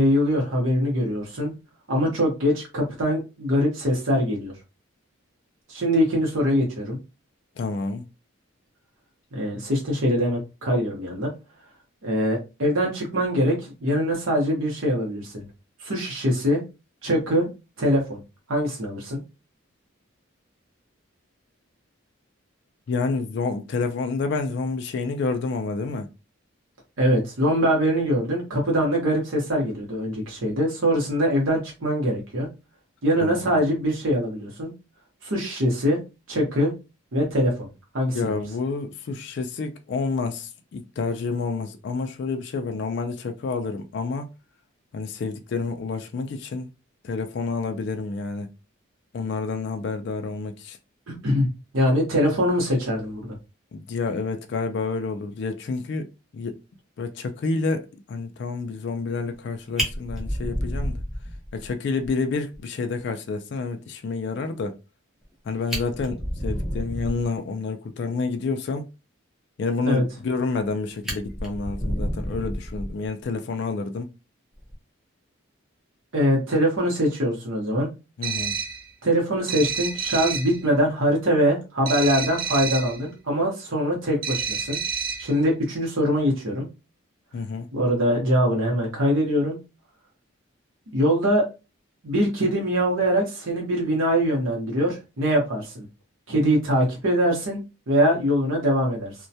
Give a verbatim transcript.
Yayılıyor, haberini görüyorsun. Ama çok geç, kapıdan garip sesler geliyor. Şimdi ikinci soruya geçiyorum. Tamam. Ee, seçtiğin şeyleri hemen kaydıyorum bir yandan. Ee, evden çıkman gerek. Yanına sadece bir şey alabilirsin. Su şişesi, çakı, telefon. Hangisini alırsın? Yani zom telefonda ben zombi şeyini gördüm ama değil mi? Evet, zombi haberini gördün. Kapıdan da garip sesler geliyordu önceki şeyde. Sonrasında evden çıkman gerekiyor. Yanına Tamam. sadece bir şey alabiliyorsun. Su şişesi, çakı ve telefon. Hangisini Ya alırsın? bu su şişesi olmaz. İlk tercihim olmaz. Ama şöyle bir şey var. Normalde çakı alırım ama hani sevdiklerime ulaşmak için telefonu alabilirim yani. Onlardan haberdar olmak için. Yani telefonu mu seçerdin burada? Ya evet galiba öyle olur. Ya çünkü ya, böyle çakıyla hani tamam bir zombilerle karşılaştığımda hani şey yapacağım da. Ya çakıyla birebir bir şeyde karşılaşsam evet işime yarar da. Hani ben zaten sevdiklerimin yanına onları kurtarmaya gidiyorsam yani bunu Evet. görünmeden bir şekilde gitmem lazım zaten öyle düşündüm. Yani telefonu alırdım. Ee, telefonu seçiyorsun o zaman. Hı hı. Telefonu seçtin. Şarj bitmeden harita ve haberlerden faydalandın. Ama sonra tek başınasın. Şimdi üçüncü soruma geçiyorum. Hı hı. Bu arada cevabını hemen kaydediyorum. Yolda bir kedi miyavlayarak seni bir binaya yönlendiriyor. Ne yaparsın? Kediyi takip edersin veya yoluna devam edersin.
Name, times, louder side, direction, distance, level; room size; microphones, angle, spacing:
voice 1, 0.0-1.5 1.9-4.5 5.7-7.0 9.3-11.3 12.0-13.5 13.8-15.4 15.8-16.6 17.0-17.5 17.8-18.2 18.5-19.2 27.0-32.5 33.0-34.7 35.2-36.0 36.3-36.7 37.1-37.7 37.9-38.4 51.1-51.5 51.7-53.3 69.8-70.0 76.1-77.9 79.0-84.8 85.2-86.7 87.7-89.6 90.9-91.5 92.0-95.8 96.3-97.6 97.9-99.1, equal, 75° right, 0.8 m, -23 dB
voice 2, 7.6-8.1 22.9-26.1 33.2-33.6 38.1-44.3 44.9-46.7 47.0-48.5 49.1-50.8 53.7-56.1 56.3-56.6 57.0-61.0 61.5-64.8 65.5-68.9 69.6-74.1 78.2-78.6 87.3-87.7, left 4 dB, 55° left, 0.3 m, -29 dB
Fire, 59.3-59.4 59.8-61.7 62.0-62.1 62.5-62.6 63.0-63.1 65.2-65.3 65.6-67.3 70.2-70.7 71.0-73.2 74.5-74.8, equal, ahead, 0.6 m, -30 dB
sound 1, 78.2-78.9 79.5-80.6 81.9-83.0 84.2-85.4, right 7 dB, 45° right, 0.5 m, -29 dB
2.2 x 2.1 x 2.6 m
head